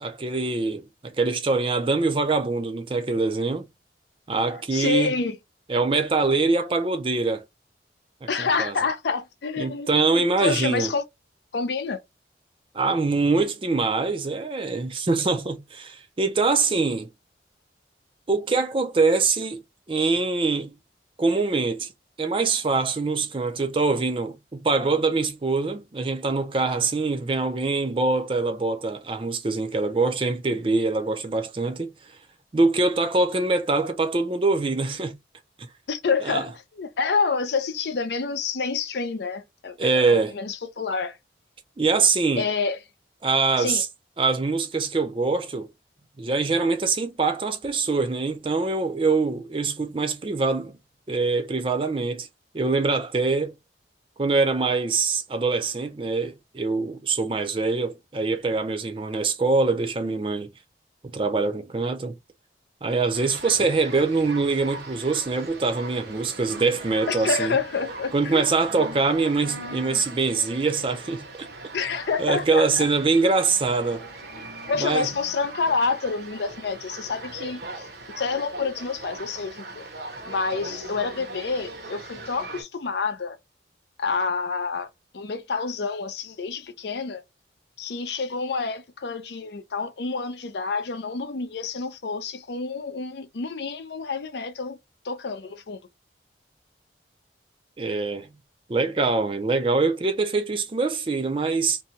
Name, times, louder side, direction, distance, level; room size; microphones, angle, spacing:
voice 1, 0.0-3.7 4.3-5.2 5.7-7.4 8.2-8.7 9.6-10.9 12.7-17.1 18.3-19.6 19.9-20.7 21.2-21.9 22.2-31.9 32.5-35.2 36.2-36.4 39.8-40.4 41.8-42.4 43.2-43.9 44.2-45.7 46.2-50.7 51.1-52.3 52.5-53.5 54.2-60.5 61.0-62.1 62.8-67.6 68.1-71.5 72.2-74.0 74.8-75.1 97.8-98.4 98.7-101.8, right 3 dB, 30° right, 0.4 m, -24 dB
voice 2, 4.7-5.4 8.3-11.0 11.5-12.0 35.9-36.5 36.8-41.2 42.4-42.8 43.6-43.8 67.1-68.5 71.7-72.9 74.7-77.9 78.2-79.9 80.2-83.4 84.0-84.9 85.1-87.2 87.8-94.8 95.0-95.8, left 4 dB, 70° left, 0.5 m, -28 dB
sound 1, 63.1-82.6, right 2 dB, 65° right, 1.0 m, -40 dB
2.7 x 2.2 x 2.8 m
head